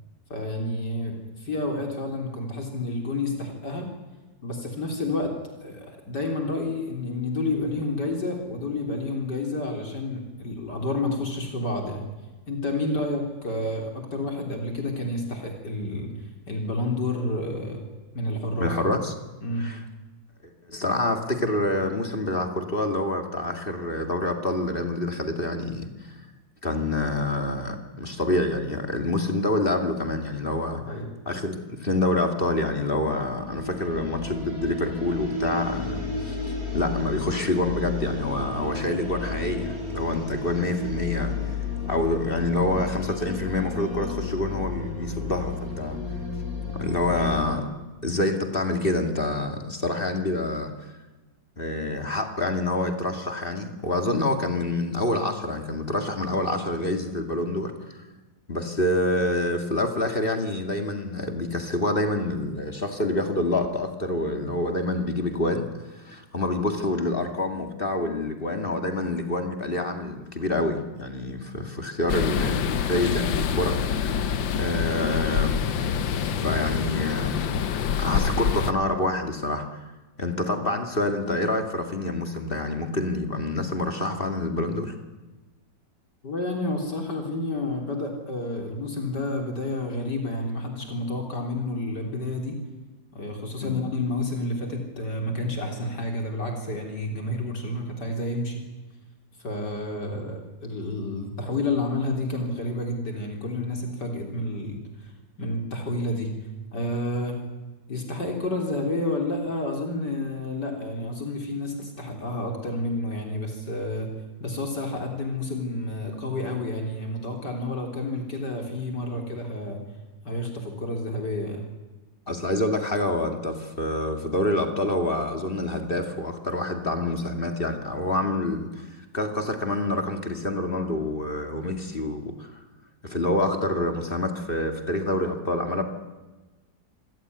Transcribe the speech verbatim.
فيعني في اوقات فعلا كنت حاسس ان الجون يستحقها، بس في نفس الوقت آه، دايما رأيي ان ان دول يبقى ليهم جايزة ودول يبقى ليهم جايزة علشان الادوار ما تخشش في بعض يعني. انت مين رأيك آه، اكتر واحد قبل كده كان يستحق ال- البالون دور آه، من من الحراس؟ الحراس. مم. الصراحة أفتكر الموسم بتاع كورتوا اللي هو بتاع آخر دوري أبطال ريال مدريد خدته يعني. كان آه، مش طبيعي يعني الموسم ده واللي قبله كمان يعني اللي هو ايوه. آخر اتنين دوري أبطال يعني اللي هو أنا فاكر الماتش ضد ليفربول وبتاع. لا ما بيخش فيه جوان بجد يعني هو هو شايل جوان حقيقية اللي هو أنت جوان مية في المية أو يعني اللي هو خمسة وتسعين في المية المفروض الكرة تخش جون هو بيصدها. فأنت اللي هو ازاي انت بتعمل كده انت. الصراحة يعني بيبقى آه، حقه يعني ان هو يترشح يعني واظن هو كان من من اول عشرة يعني كان مترشح من اول عشرة لجائزة البالون دور. بس آه، في الاول وفي الاخر يعني دايما بيكسبوها دايما الشخص اللي بياخد اللقطة اكتر واللي هو دايما بيجيب اجوان. هما بيبصوا للارقام وبتاع والاجوان هو دايما الاجوان بيبقى ليها عامل كبير قوي يعني في, في اختيار الجايزة يعني في الكورة. آه، فيعني حاسس كورتوا كان اقرب واحد الصراحه. انت طب عندي سؤال انت ايه رايك في رافينيا الموسم ده يعني ممكن يبقى من الناس المرشحه فعلا للبالون دور؟ هو يعني هو الصراحة رافينيا بدأ آه، الموسم ده بداية غريبة، يعني محدش كان متوقع منه البداية دي. آه، خصوصا يعني المواسم اللي فاتت آه، ما كانش أحسن حاجة، ده بالعكس يعني جماهير برشلونة كانت عايزاه يمشي. فالتحويلة اللي عملها دي كانت غريبة جدا، يعني كل الناس اتفاجئت من ال- من التحويلة دي. آه، يستحق الكرة الذهبية ولا لأ؟ أظن آه، لأ، يعني أظن في ناس تستحقها أكتر منه يعني. بس آه، بس هو الصراحة قدم موسم آه، قوي أوي، يعني متوقع إن هو لو كمل كده في مرة كده ه- هيخطف الكرة الذهبية يعني. اصل عايز اقول لك حاجه هو انت في في دوري الابطال هو اظن الهداف واكتر واحد عامل مساهمات يعني هو عامل ك- كسر كمان رقم كريستيانو رونالدو و- وميسي و- في اللي هو اكتر مساهمات في في تاريخ دوري الابطال عملها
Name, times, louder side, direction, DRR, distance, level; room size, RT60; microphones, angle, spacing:
voice 1, 0.3-3.9 4.4-5.3 5.6-12.1 12.5-16.1 16.5-17.8 18.1-18.7 19.4-19.7 30.9-31.1 86.2-92.6 93.1-98.6 99.4-105.1 105.4-106.3 106.7-107.4 107.9-114.1 114.4-119.8 120.2-121.6, left 2 dB, 60° left, 2 dB, 4.2 m, -30 dB
voice 2, 18.6-19.1 19.6-19.8 20.7-25.9 26.6-30.8 31.3-41.6 41.9-46.0 46.7-47.7 48.0-50.7 51.6-57.9 58.5-65.7 65.9-75.6 76.3-77.5 78.0-79.6 80.2-84.9 93.6-93.8 122.3-128.9 129.1-132.5 133.0-135.8, left 2 dB, 30° left, 5 dB, 2.5 m, -27 dB
sound 1, 33.3-47.6, left 3 dB, 50° right, 7.8 m, -32 dB
sound 2, 72.1-78.7, left 7 dB, 80° left, 1.8 m, -26 dB
27.0 x 17.0 x 9.5 m, 1.2 s
omnidirectional pair, 2.0 m